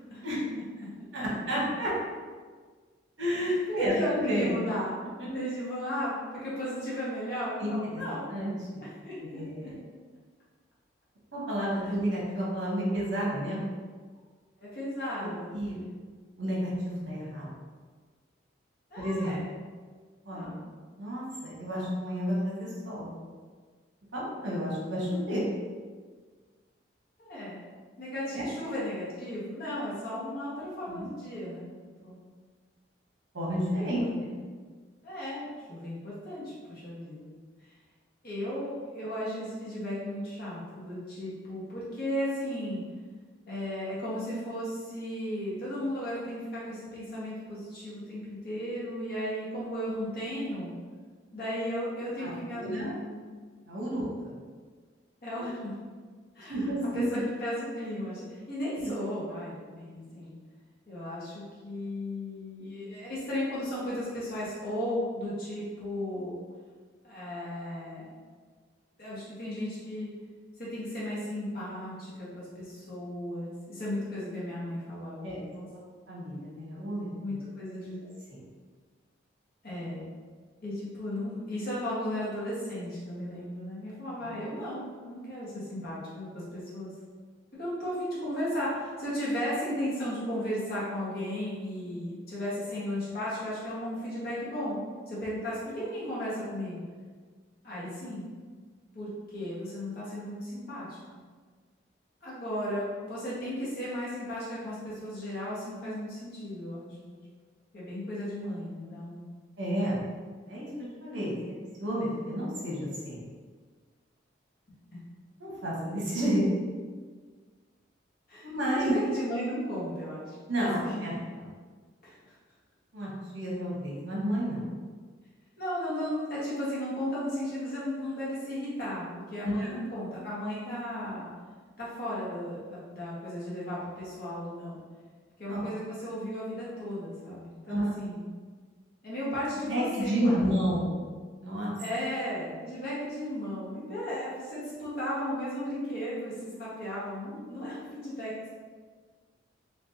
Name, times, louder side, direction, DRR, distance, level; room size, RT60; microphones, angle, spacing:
voice 1, 1.1-1.9 3.2-4.6 5.2-5.3 7.6-8.0 8.3-8.8 9.2-9.7 11.3-13.6 15.5-15.8 16.4-17.5 19.0-19.4 20.2-20.6 21.0-23.1 24.1-25.4 28.3-28.5 30.9-31.1 33.3-34.3 52.2-52.9 53.7-54.3 55.4-55.5 56.5-57.1 58.7-58.9 75.2-75.8 76.1-77.1 78.3-78.4 109.6-110.0 110.4-110.7 111.0-113.3 115.4-116.5 118.5-118.9 120.5-121.1 122.9-124.7 129.4-129.7 135.5-135.6 137.7-137.9 139.7-140.8 141.4-141.7, equal, 75° right, -5 dB, 1.1 m, -31 dB
voice 2, 3.8-4.9 5.3-8.3 8.8-9.7 11.8-11.9 14.6-15.6 18.9-19.5 20.3-20.6 27.2-27.6 28.0-32.2 33.7-34.1 35.0-37.3 38.2-42.8 43.5-50.7 51.3-53.2 53.9-54.1 55.2-55.7 56.3-56.5 56.8-60.3 60.9-66.3 67.0-68.1 69.0-70.1 70.6-75.7 77.2-78.0 79.6-80.1 80.6-86.9 87.6-94.8 95.1-96.8 97.6-98.3 98.9-101.0 102.2-107.2 107.7-109.3 114.9-115.0 118.3-118.5 118.8-121.1 122.0-122.2 125.6-131.3 131.8-134.8 135.4-138.2 139.0-140.4 141.8-148.5, equal, 50° left, -8 dB, 1.3 m, -35 dB
3.4 x 3.0 x 2.8 m, 1.5 s
head